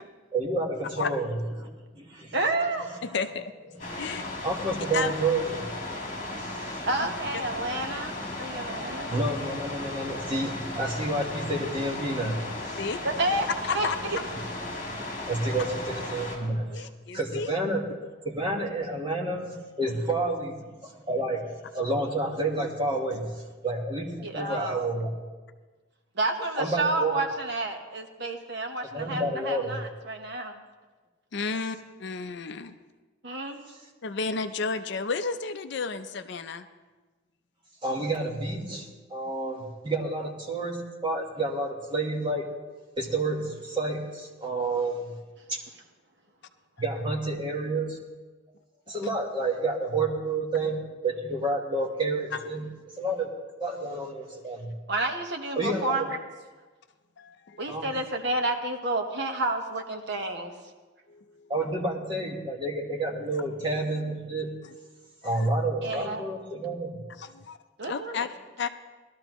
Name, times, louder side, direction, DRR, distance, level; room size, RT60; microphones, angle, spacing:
voice 1, 0.3-1.3 1.6-2.4 3.8-3.9 4.4-5.7 6.4-6.8 9.1-12.8 15.3-16.9 17.1-17.9 18.2-25.1 26.6-27.2 28.9-29.8 33.7-33.8 37.8-42.5 43.0-45.2 45.5-45.6 46.8-48.0 48.9-52.7 53.0-53.3 53.6-54.7 55.5-56.0 57.7-57.9 61.5-64.6 65.2-67.0, right 2 dB, 20° right, -1 dB, 1.5 m, -30 dB
voice 2, 2.3-2.9 6.9-9.1 13.0-13.5 13.7-14.2 24.2-24.9 26.1-30.6 33.2-33.6 54.9-56.2 57.6-60.5 65.8-66.2 67.8-68.3, right 2 dB, 55° right, 4 dB, 1.1 m, -30 dB
voice 3, 3.0-4.2 4.9-5.1 12.8-13.0 13.7-14.2 16.7-17.5 31.3-32.8 34.0-36.7 52.3-52.4 57.2-57.6 61.1-61.5 64.6-64.7 65.2-65.5 67.2-67.6 67.8-68.3 68.6-68.7, left 4 dB, 55° left, 9 dB, 0.5 m, -32 dB
sound 1, 3.8-16.4, left 2 dB, 35° left, 2.6 m, -36 dB
19.0 x 12.5 x 3.1 m, 1.3 s
head